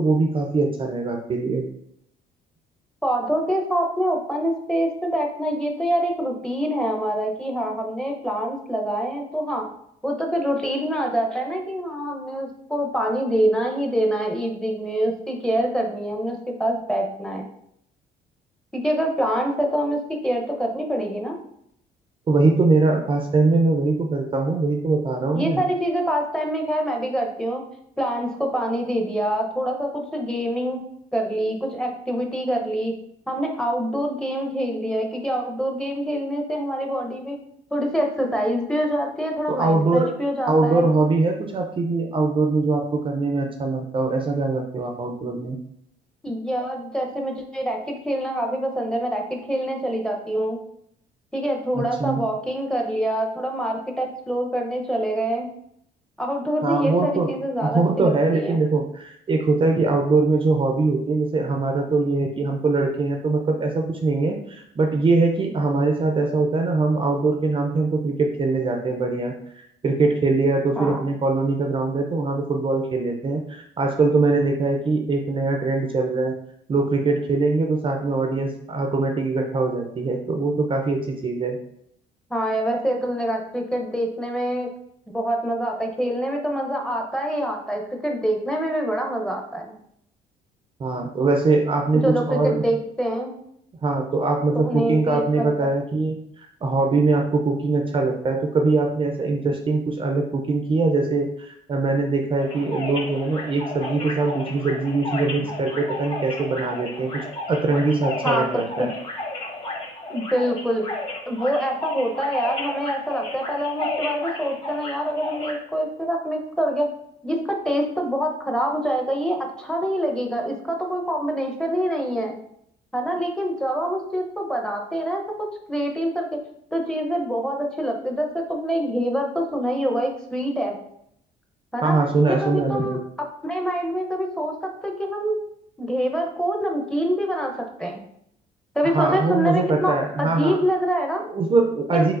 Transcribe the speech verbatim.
वो भी काफ़ी अच्छा रहेगा आपके लिए। पौधों के साथ में ओपन स्पेस पे बैठना, ये तो यार एक रूटीन है हमारा कि हाँ हमने प्लांट्स लगाए हैं तो हाँ वो तो फिर रूटीन में आ जाता है ना कि हाँ हमने उसको पानी देना ही देना है, इवनिंग में उसकी केयर करनी है, हमने उसके पास बैठना है। क्योंकि अगर प्लांट्स है तो हमें उसकी केयर तो करनी पड़ेगी ना। तो वही तो मेरा पास टाइम में मैं वही तो करता हूँ, वही तो बता रहा हूँ ये मैं। सारी चीजें पास टाइम में खैर मैं भी करती हूँ। प्लांट्स को पानी दे दिया, थोड़ा सा कुछ गेमिंग कर ली, कुछ एक्टिविटी कर ली, हमने आउटडोर गेम खेल लिया, क्योंकि आउटडोर गेम खेलने से हमारी बॉडी में थोड़ी सी एक्सरसाइज भी हो जाती है, थोड़ा तो माइंड आउटडोर फ्रेश भी हो जाता आउटडोर है। हॉबी है कुछ आपकी कि आउटडोर में जो आपको करने में अच्छा लगता है, और ऐसा क्या करते हो आप आउटडोर में? या जैसे मुझे रैकेट खेलना काफी पसंद है, मैं रैकेट खेलने चली जाती हूँ। ठीक है, थोड़ा अच्छा। सा वॉकिंग कर लिया, थोड़ा मार्केट एक्सप्लोर करने चले गए। आउटडोर में हाँ ये वो सारी तो चीजें ज्यादा वो अच्छी तो है, लगती लेकिन हैं। देखो, एक होता है कि आउटडोर में जो हॉबी होती है, जैसे हमारा तो ये है कि हम तो लड़के हैं तो मतलब ऐसा कुछ नहीं है। बट ये है कि हमारे साथ ऐसा होता है ना, हम आउटडोर के नाम पे हम तो क्रिकेट खेलने जाते हैं, बढ़िया क्रिकेट खेल लिया तो फिर हाँ अपने कॉलोनी का ग्राउंड है तो वहाँ पे फुटबॉल खेल लेते हैं। आजकल तो मैंने देखा है कि एक नया ट्रेंड चल रहा है, लोग क्रिकेट खेलेंगे तो साथ में ऑडियंस ऑटोमेटिक इकट्ठा हो जाती है, तो वो तो काफी अच्छी चीज है। हाँ, ये वैसे तुमने कहा क्रिकेट देखने में बहुत मजा आता है, खेलने में तो मजा आता ही आता है, क्रिकेट देखने में भी बड़ा मजा आता है। हाँ तो वैसे आपने जो कुछ लोग और? क्रिकेट देखते हैं हाँ तो आप तो मतलब उन्हें कुकिंग का भी आपने अच्छा लगता है। बताया कि हॉबी में आपको कुकिंग अच्छा लगता है, तो कभी आपने ऐसा इंटरेस्टिंग कुछ अलग कुकिंग किया? जैसे अ, मैंने देखा है कि लोग जो है ना एक सब्जी के साथ दूसरी सब्जी भी उसमें मिक्स करके पता नहीं कैसे बना लेते हैं, कुछ अतरंगी सा अच्छा हाँ बन कुछ जाता है। कुछ बिल्कुल, वो ऐसा होता है यार, हमें ऐसा लगता है, पहले हम उसके बारे में सोचते हैं ना यार अगर हमने इसको इसके साथ मिक्स कर दिया, इसका टेस्ट तो बहुत खराब हो जाएगा, ये अच्छा नहीं लगेगा, इसका तो कोई कॉम्बिनेशन ही नहीं है, है ना। लेकिन जब हम उस चीज को बनाते हैं ना ऐसा कुछ क्रिएटिव करके, तो चीजें बहुत अच्छी लगती है। जैसे तुमने घेवर तो सुना ही होगा, एक स्वीट है है हाँ ना। हाँ, सुना है, क्या कभी सुना है तुम मैंने। अपने माइंड में कभी सोच सकते हो कि हम घेवर को नमकीन भी बना सकते हैं? कभी हाँ सोचे? वो सुनने मुझे में कितना पता है, हाँ हाँ। अजीब लग रहा है ना उसमें कि अजीब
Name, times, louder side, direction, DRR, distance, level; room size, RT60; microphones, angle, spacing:
voice 1, 0.0-1.7 22.3-25.6 39.5-40.1 40.5-45.6 51.8-52.2 56.6-57.3 57.6-76.3 76.7-81.6 90.8-92.6 93.8-107.1 107.5-108.9 131.8-133.0 138.9-140.6 141.3-142.1, right 3 dB, 30° right, 3 dB, 0.5 m, -22 dB
voice 2, 3.0-9.6 10.0-17.4 18.7-21.4 25.3-27.6 28.0-30.8 31.1-32.9 33.3-37.4 37.7-40.8 46.2-50.6 51.3-55.5 56.2-58.6 70.8-71.0 82.3-84.7 85.1-89.7 92.0-93.3 94.6-95.5 108.2-108.9 110.1-110.8 111.3-116.9 117.2-122.4 122.9-126.3 126.7-130.8 131.7-132.0 132.3-133.0 133.4-135.4 135.8-137.5 137.8-138.0 138.7-141.2 141.9-142.1, equal, 5° left, 1 dB, 0.8 m, -25 dB
sound 1, 102.4-115.5, left 2 dB, 30° left, 1.3 m, -33 dB
4.6 x 3.8 x 2.5 m, 0.71 s
cardioid pair, 110°, 17 cm